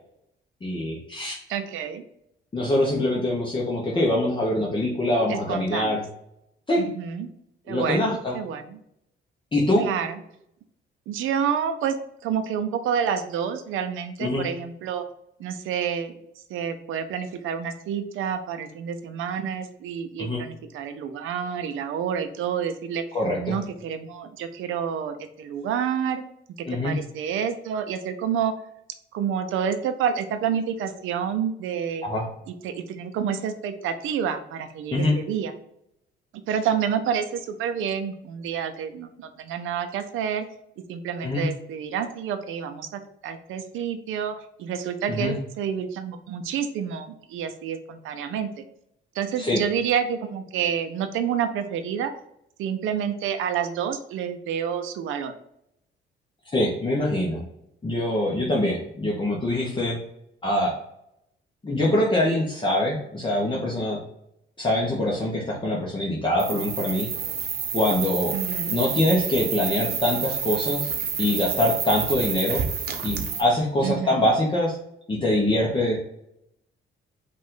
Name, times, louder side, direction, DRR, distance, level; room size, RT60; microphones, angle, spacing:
voice 1, 0.6-1.4 2.5-6.0 6.7-6.8 7.7-8.3 9.5-9.9 14.2-14.5 20.2-20.4 23.1-23.6 26.6-26.9 32.0-32.2 34.9-35.1 41.2-41.4 45.1-45.4 49.4-49.6 56.5-57.4 57.8-60.0 60.4-60.7 61.6-64.0 64.6-67.1 67.7-68.3 68.7-70.9 71.2-72.6 73.0-74.8 75.1-76.0, left 1 dB, 25° left, -3 dB, 0.9 m, -24 dB
voice 2, 1.5-2.0 5.3-6.0 6.8-7.3 7.7-8.8 9.8-10.2 11.1-12.0 12.2-15.0 15.4-16.1 16.5-23.0 23.4-26.2 26.8-28.5 29.1-32.1 32.6-35.5 36.5-40.5 40.9-48.5 49.2-52.1 52.6-55.3 68.3-68.8 73.8-74.3, right 8 dB, 85° right, 9 dB, 0.6 m, -28 dB
sound 1, 66.4-73.4, right 6 dB, 55° right, 0.9 m, -29 dB
5.3 x 2.5 x 3.7 m, 0.78 s
cardioid pair, 90°, 20 cm